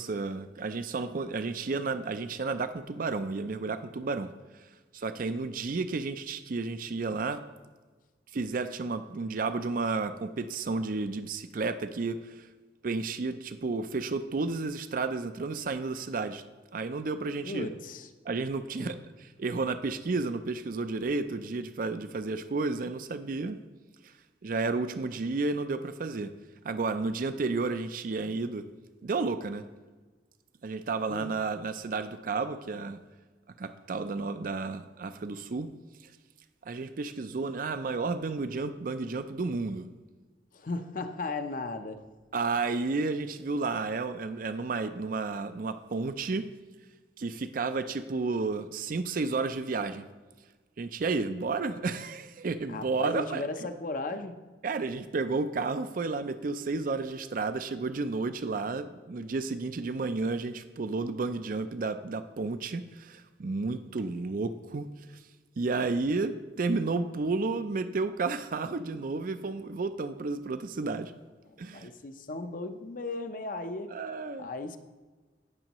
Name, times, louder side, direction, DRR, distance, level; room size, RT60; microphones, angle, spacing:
voice 1, 0.0-4.3 4.9-7.4 8.3-12.5 12.8-16.4 16.7-17.7 18.3-23.6 24.4-26.3 26.6-28.6 29.0-29.6 30.6-33.0 33.6-35.7 36.7-39.9 42.3-46.4 47.2-50.1 50.8-53.4 54.6-64.9 65.6-71.1 71.6-71.9 73.9-74.5, right 3 dB, 50° right, 11 dB, 0.4 m, -32 dB
voice 2, 17.4-18.1 18.7-18.9 31.1-31.3 40.5-42.1 52.7-54.4 71.5-74.0 74.4-74.8, left 3 dB, 50° left, 8 dB, 0.6 m, -36 dB
16.5 x 6.3 x 3.0 m, 1.3 s
head